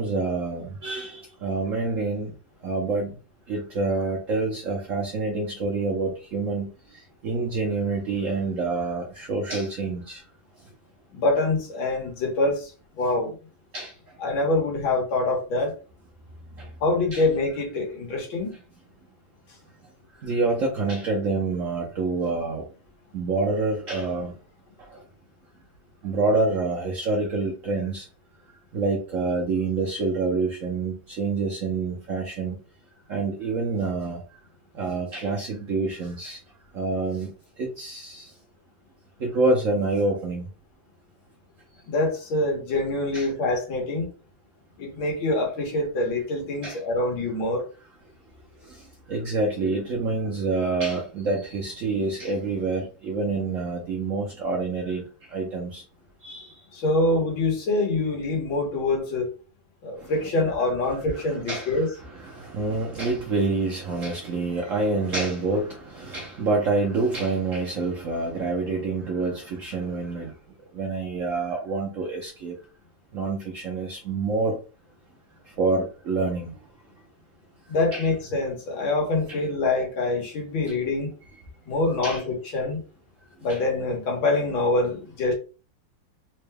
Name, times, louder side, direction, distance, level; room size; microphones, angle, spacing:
voice 1, 0.0-2.3 2.6-3.1 3.5-6.7 7.2-10.2 13.7-13.9 16.6-16.7 17.1-17.2 20.2-22.6 23.1-24.3 26.0-28.1 28.7-32.6 33.1-34.2 34.7-36.4 36.7-37.3 37.6-38.3 39.2-40.5 43.1-43.3 46.6-46.8 49.1-55.0 55.3-55.8 56.2-56.5 60.4-60.5 61.1-70.3 70.7-72.6 73.1-74.6 75.6-76.5 77.9-78.1 79.3-79.4 82.0-82.2 83.5-83.6, right 3 dB, 65° right, 0.8 m, -27 dB
voice 2, 11.1-12.7 13.0-13.4 14.2-15.7 16.8-18.6 41.9-44.1 44.8-47.6 56.7-59.3 59.8-61.9 77.7-81.1 81.7-82.8 83.4-85.3, left 2 dB, 85° left, 2.0 m, -25 dB
4.2 x 2.2 x 3.3 m
omnidirectional pair, 2.1 m